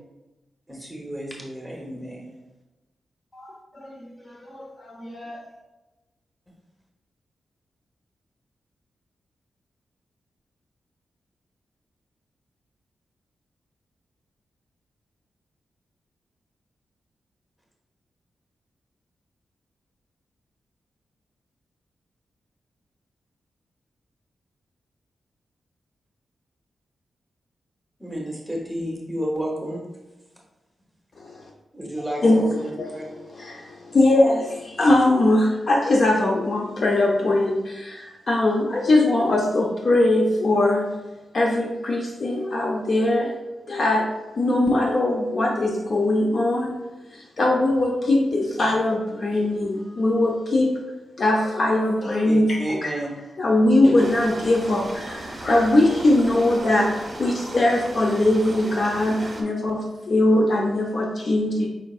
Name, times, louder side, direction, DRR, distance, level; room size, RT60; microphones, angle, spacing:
voice 1, 0.7-2.4 28.0-29.9 31.7-33.0 52.2-53.1, right 1 dB, 5° right, -1 dB, 1.0 m, -31 dB
voice 2, 3.3-5.4, left 1 dB, 30° left, -1 dB, 1.1 m, -42 dB
voice 3, 33.4-40.9 41.3-43.3 43.7-44.1 44.4-46.8 47.1-50.7 51.2-52.9 53.4-61.7, left 2 dB, 50° left, 0 dB, 0.6 m, -21 dB
sound 1, 54.0-59.4, right 2 dB, 35° right, 0.9 m, -37 dB
5.1 x 4.4 x 2.4 m, 1.1 s
wide cardioid pair, 110°, 0 cm